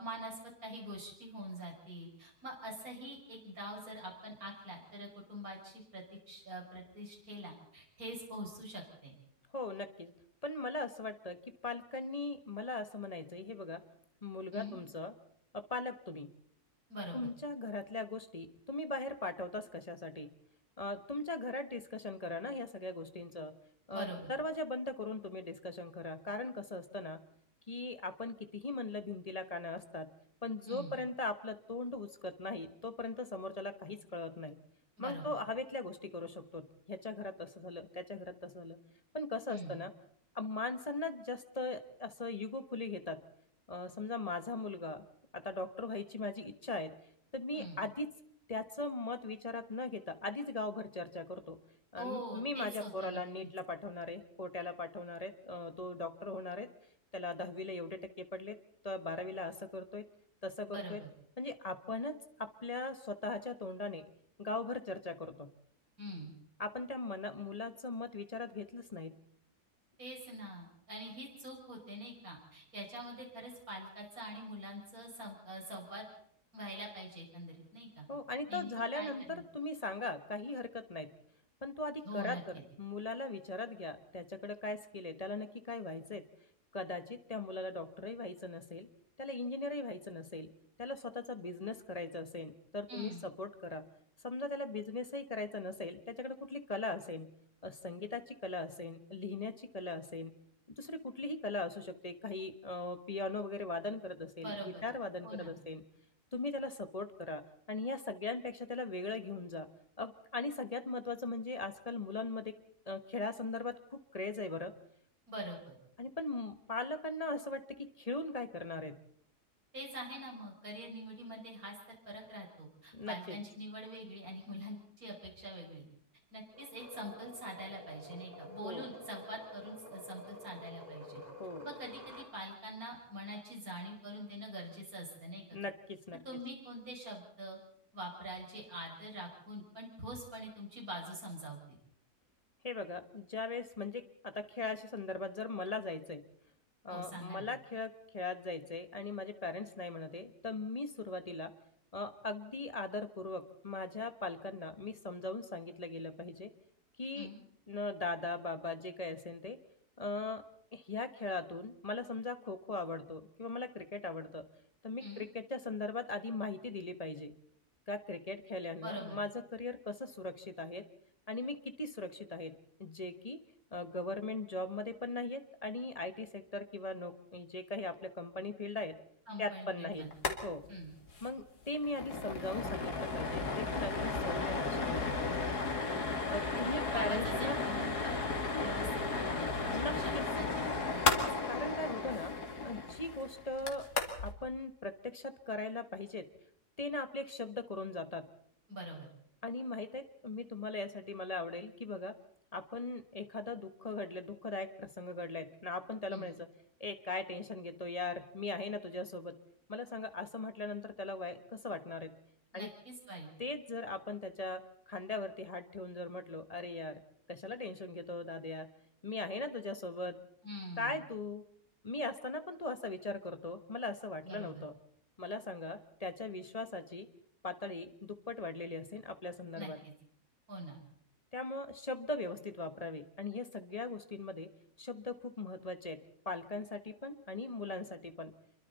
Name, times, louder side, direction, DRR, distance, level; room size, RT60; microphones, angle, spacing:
voice 1, 0.0-9.1 14.5-14.8 16.9-17.3 23.9-24.3 30.7-30.9 35.0-35.3 39.5-39.8 47.5-47.8 52.0-53.5 60.7-61.1 66.0-66.4 70.0-76.0 76.5-78.1 78.5-78.7 78.9-79.4 82.0-82.4 92.9-93.2 104.4-104.8 105.2-105.5 115.3-115.8 119.7-125.8 126.3-131.2 131.6-135.4 136.2-137.6 137.9-141.8 146.9-147.5 157.1-157.4 165.0-165.2 168.8-169.2 179.3-180.1 180.7-180.9 186.9-188.2 188.5-191.0 198.7-199.1 206.1-206.3 212.5-213.3 220.4-221.0 224.2-224.6 229.5-229.9 230.5-230.8, equal, 65° right, -1 dB, 6.4 m, -44 dB
voice 2, 9.5-10.1 10.4-11.4 11.6-13.9 14.2-15.1 15.5-16.3 17.1-20.3 20.8-23.6 23.9-27.2 27.7-30.1 30.4-34.6 35.0-38.8 39.1-39.9 40.3-43.2 43.7-45.0 45.3-47.0 47.3-48.1 48.5-51.6 51.9-56.7 57.1-58.6 58.8-60.1 60.4-61.0 61.4-64.1 64.4-65.5 66.6-69.2 78.1-81.1 81.6-82.4 82.8-86.3 86.7-88.9 89.2-93.9 94.2-97.3 97.6-100.4 100.8-105.8 106.3-109.7 110.0-112.5 112.9-114.7 116.0-119.0 122.9-123.4 128.6-128.8 131.4-131.6 135.5-136.2 142.6-146.2 146.8-151.5 151.9-156.5 157.0-157.3 157.7-159.6 160.0-160.4 160.7-164.5 164.8-167.3 167.9-170.8 171.3-173.4 173.7-179.0 179.4-180.1 180.4-180.6 181.2-185.1 186.3-187.6 189.7-190.2 191.5-192.3 192.6-193.8 194.2-196.3 196.8-198.3 199.4-202.1 202.5-206.5 206.8-209.4 209.7-212.2 212.5-212.7 213.4-217.0 217.3-218.7 219.0-220.2 220.8-221.4 221.8-224.7 225.2-227.1 227.4-229.8 231.3-236.0 236.3-238.4, left 3 dB, 25° left, 9 dB, 1.2 m, -39 dB
sound 1, 126.5-132.3, left 1 dB, 25° right, 3.5 m, -50 dB
sound 2, 180.1-180.4 180.6-180.7 181.1-181.3 181.6-194.3, left 3 dB, 90° left, 2.7 m, -34 dB
27.0 x 23.5 x 4.1 m, 0.65 s
omnidirectional pair, 1.6 m